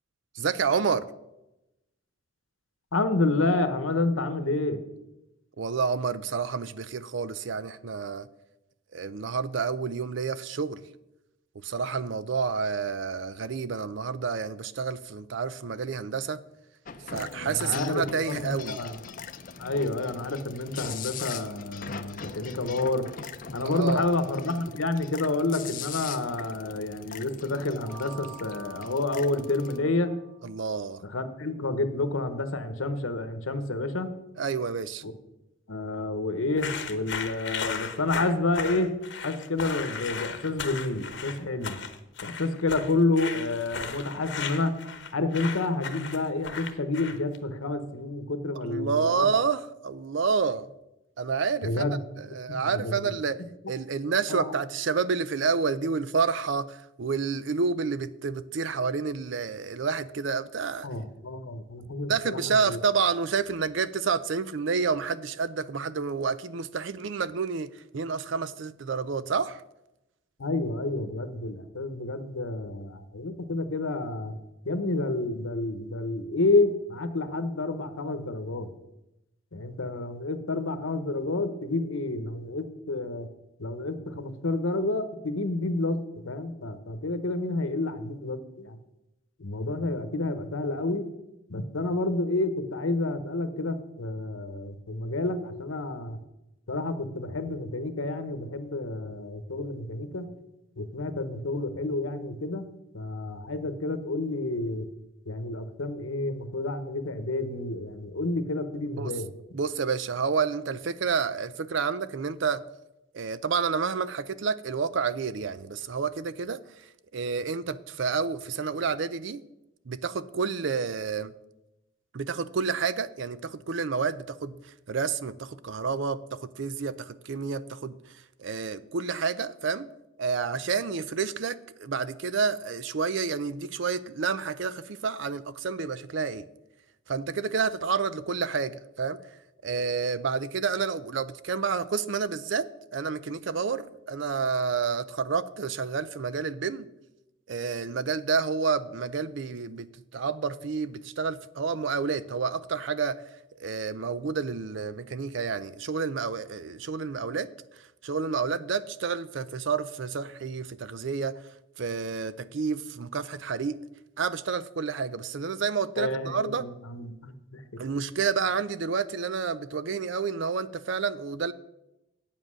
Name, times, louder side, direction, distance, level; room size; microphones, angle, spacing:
voice 1, 0.4-1.1 5.6-8.3 8.9-10.8 11.6-16.4 17.1-18.8 23.6-24.1 30.4-31.0 34.4-35.0 48.6-50.7 51.2-51.8 52.2-53.4 53.7-60.9 61.9-69.6 109.0-109.1 109.5-112.6 113.1-116.6 117.1-119.4 119.9-121.3 122.1-128.0 128.4-129.9 130.2-136.5 137.1-139.2 139.6-146.9 147.5-149.9 150.1-153.2 153.6-157.5 158.0-161.4 161.8-163.8 164.2-166.7 167.8-171.5, right 5 dB, 65° right, 0.5 m, -29 dB
voice 2, 2.9-4.8 17.4-19.2 19.6-23.1 23.5-30.1 31.0-34.1 35.0-35.1 35.7-38.9 39.2-41.8 42.2-44.7 45.1-49.3 51.6-52.0 52.6-53.1 54.3-54.5 60.8-62.8 70.4-74.4 74.6-78.7 79.5-83.3 83.6-86.0 86.2-88.8 89.4-91.0 91.5-96.2 96.7-100.3 100.8-102.6 102.9-104.9 105.3-109.3 166.0-167.6, left 2 dB, 85° left, 1.0 m, -29 dB
sound 1, 16.8-29.8, left 6 dB, 40° left, 0.6 m, -41 dB
sound 2, 27.7-30.4, right 6 dB, 15° right, 2.7 m, -47 dB
sound 3, 36.6-47.4, left 6 dB, 60° left, 0.9 m, -36 dB
9.1 x 7.6 x 6.3 m
head